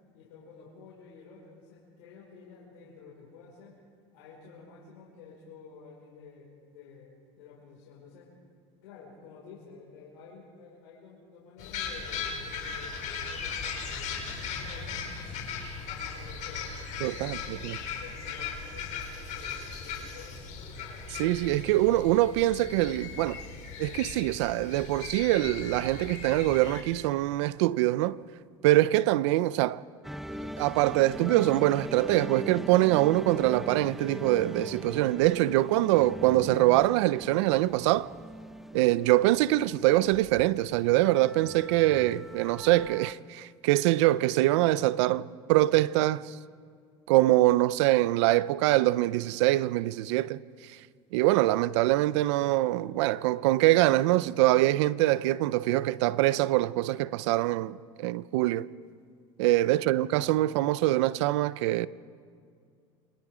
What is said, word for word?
Y todo el apoyo y el otro. Entonces creo que ella, dentro de lo que puede hacer, ha hecho lo máximo que ha hecho alguien de, de, de la oposición. Entonces, claro, como tú dices, hay, hay dos, dos maneras de... Total, total. Sí, sí, es que uno, uno piensa que el... Bueno, es que sí, o sea, de por sí el, la gente que está en el gobierno aquí son estúpidos, ¿no? Pero es que también, o sea, aparte de estúpidos, son buenos estrategas, porque es que ponen a uno contra la pared en este tipo de, de situaciones. De hecho, yo cuando, cuando se robaron las elecciones el año pasado, eh, yo pensé que el resultado iba a ser diferente. O sea, yo de verdad pensé que, que no sé, que, qué sé yo, que se iban a desatar protestas como, no sé, en la época del dos mil dieciséis, dos mil diecisiete. Y bueno, lamentablemente no... Bueno, ¿con, con qué ganas, no? Si todavía hay gente de aquí de Punto Fijo que está presa por las cosas que pasaron en, en julio. Eh, de hecho, hay un caso muy famoso de una chama que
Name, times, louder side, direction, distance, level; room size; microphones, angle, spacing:
voice 1, 0.1-3.8 4.1-8.3 8.8-15.1 15.8-20.5 59.7-59.9, left 5 dB, 85° left, 5.6 m, -51 dB
sound 1, 11.6-26.8, left 5 dB, 60° left, 5.4 m, -38 dB
voice 2, 17.0-17.8 21.1-23.4 23.8-28.2 28.6-29.8 30.6-38.1 38.7-46.3 47.1-50.4 51.1-58.7 59.4-61.9, right 16 dB, 85° right, 0.6 m, -24 dB
sound 2, 30.0-43.1, equal, ahead, 0.7 m, -41 dB
28.5 x 24.0 x 5.1 m
supercardioid pair, 100°, 14 cm